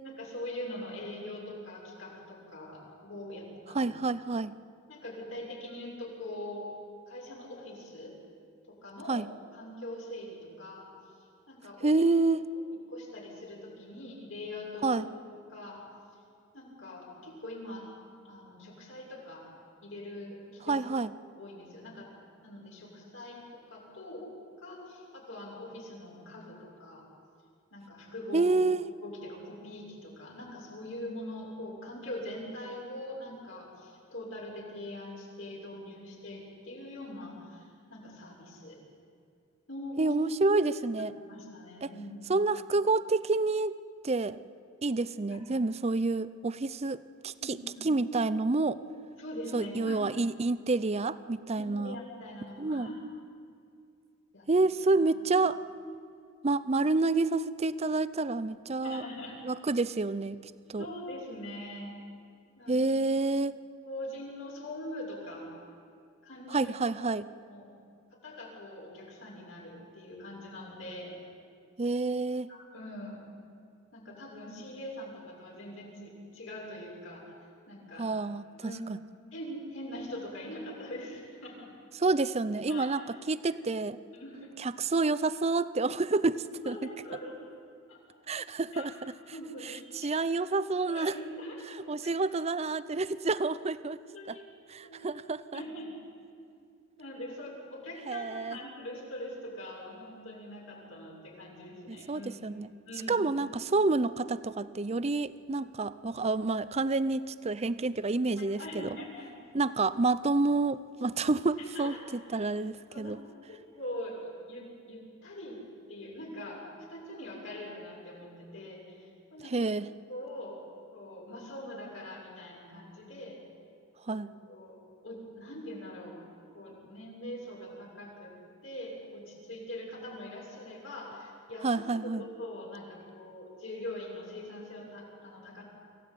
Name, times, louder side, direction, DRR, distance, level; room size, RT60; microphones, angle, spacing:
voice 1, 0.2-3.9 4.9-6.7 7.1-8.1 8.7-9.3 9.5-10.9 11.5-12.2 12.9-15.1 15.5-15.8 16.5-17.8 18.2-19.5 19.8-20.8 21.3-22.1 22.4-24.3 24.6-27.0 27.7-28.5 29.0-38.8 39.7-40.5 41.3-42.2 45.3-45.4 47.4-47.9 48.8-48.9 49.2-50.1 51.6-53.0 54.3-54.5 54.9-55.4 57.1-57.3 58.8-59.3 60.8-61.9 62.6-62.9 63.9-65.5 66.2-66.7 67.4-67.7 68.1-71.1 72.5-73.2 73.9-77.2 77.7-78.1 78.6-78.9 79.3-81.7 82.7-83.0 83.4-83.5 84.1-84.6 85.9-86.0 86.6-87.3 87.9-88.0 88.7-88.9 89.3-90.2 90.9-92.2 94.1-94.4 94.8-95.2 95.5-95.9 97.0-102.3 102.9-103.4 105.5-105.7 108.3-109.3 111.7-112.0 112.4-112.5 112.9-113.2 113.5-115.6 115.9-119.6 120.1-120.6 120.9-123.4 124.1-124.8 125.0-126.2 126.5-128.3 128.6-135.6, left 1 dB, 70° left, -3 dB, 6.4 m, -42 dB
voice 2, 3.7-4.5 9.1-9.3 11.8-12.4 14.8-15.1 20.7-21.1 28.3-28.9 40.0-41.1 41.8-41.9 42.3-43.8 44.0-44.4 44.8-48.8 49.5-51.9 52.6-52.9 54.5-55.5 56.4-59.0 59.4-60.4 60.7-60.9 62.7-63.6 66.5-67.3 71.8-72.5 78.0-79.0 82.0-84.0 84.6-86.8 88.3-89.1 89.6-91.2 91.9-94.0 94.3-94.4 94.7-95.6 98.1-98.6 101.9-102.7 103.1-108.9 109.5-113.2 119.4-119.9 124.1-124.3 131.6-132.2, right 3 dB, 30° right, 16 dB, 0.6 m, -29 dB
25.0 x 15.5 x 9.4 m, 2.4 s
head